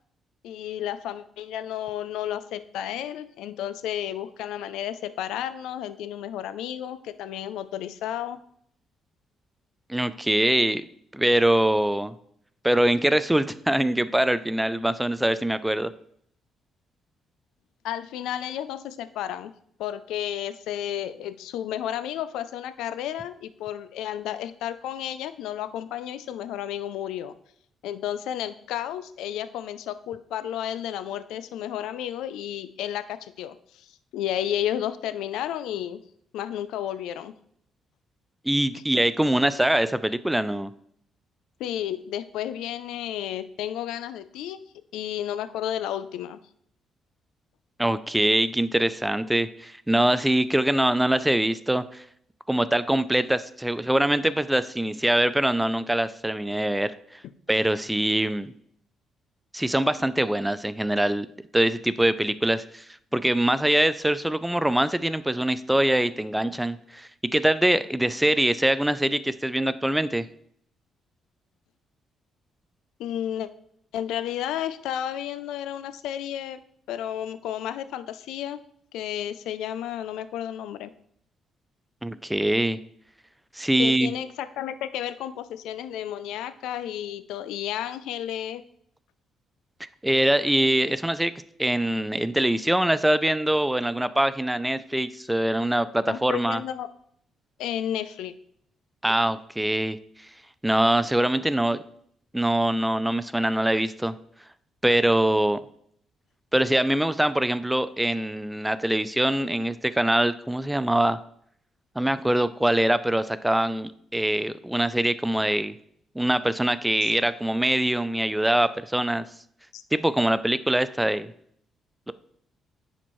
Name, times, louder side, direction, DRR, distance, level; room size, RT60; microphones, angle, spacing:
voice 1, 0.4-8.4 17.8-19.5 19.8-27.3 27.8-36.0 36.3-37.3 41.6-44.6 44.9-46.4 73.0-73.5 73.9-76.6 76.9-78.6 78.9-80.9 83.8-88.6 96.1-96.9 97.6-98.3 99.1-99.2 119.7-119.8, left 11 dB, 90° left, 13 dB, 0.3 m, -32 dB
voice 2, 9.9-10.8 11.1-12.1 12.6-15.9 38.5-40.7 47.8-52.0 52.5-56.9 57.5-58.5 59.5-61.3 61.5-62.8 63.1-70.2 82.0-82.8 83.5-84.1 90.0-91.3 91.6-96.6 99.0-100.0 100.6-101.8 102.3-104.1 104.8-105.6 106.5-111.2 112.0-115.7 116.2-119.2 119.9-121.3, right 1 dB, 5° right, 14 dB, 0.3 m, -23 dB
9.9 x 4.3 x 3.1 m, 0.67 s
cardioid pair, 90°, 0 cm